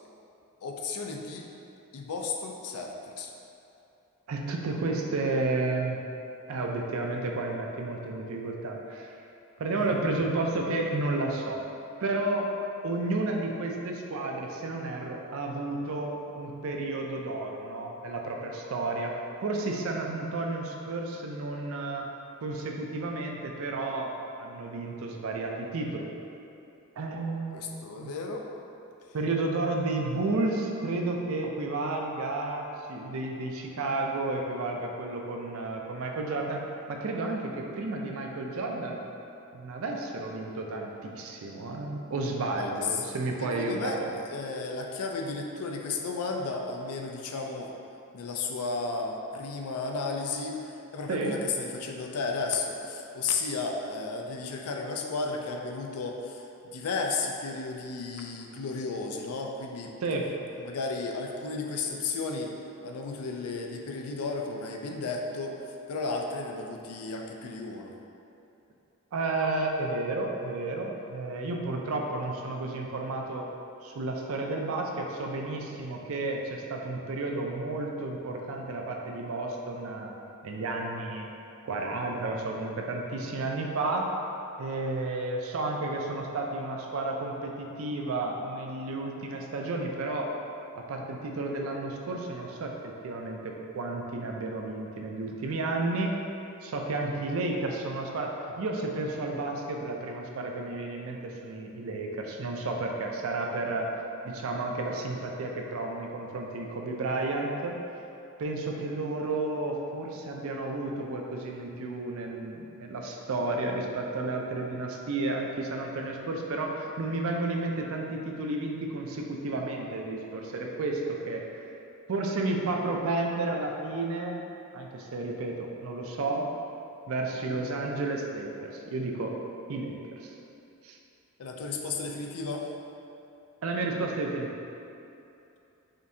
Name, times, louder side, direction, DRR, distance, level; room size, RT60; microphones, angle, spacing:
voice 1, 0.6-1.5 1.9-3.3 9.8-10.1 27.5-28.4 42.5-43.1 43.4-44.0 44.3-47.7 48.1-59.9 60.6-62.5 62.8-67.9 131.4-132.7, left 4 dB, 85° left, 1 dB, 0.4 m, -33 dB
voice 2, 4.3-6.0 6.5-9.2 9.6-11.6 12.0-12.5 12.8-19.1 19.4-22.1 22.4-26.1 27.0-28.1 29.1-36.6 36.9-39.0 39.5-44.1 51.1-51.4 60.0-60.3 69.1-73.5 73.8-80.1 80.4-81.3 81.6-84.1 84.6-90.3 90.8-96.2 96.6-103.9 104.2-107.7 108.4-121.7 122.1-124.4 124.7-126.5 127.1-129.3 129.7-130.3 130.8-131.0 133.6-134.7, right 2 dB, 65° right, 1 dB, 0.4 m, -32 dB
5.1 x 2.7 x 2.7 m, 2.8 s
head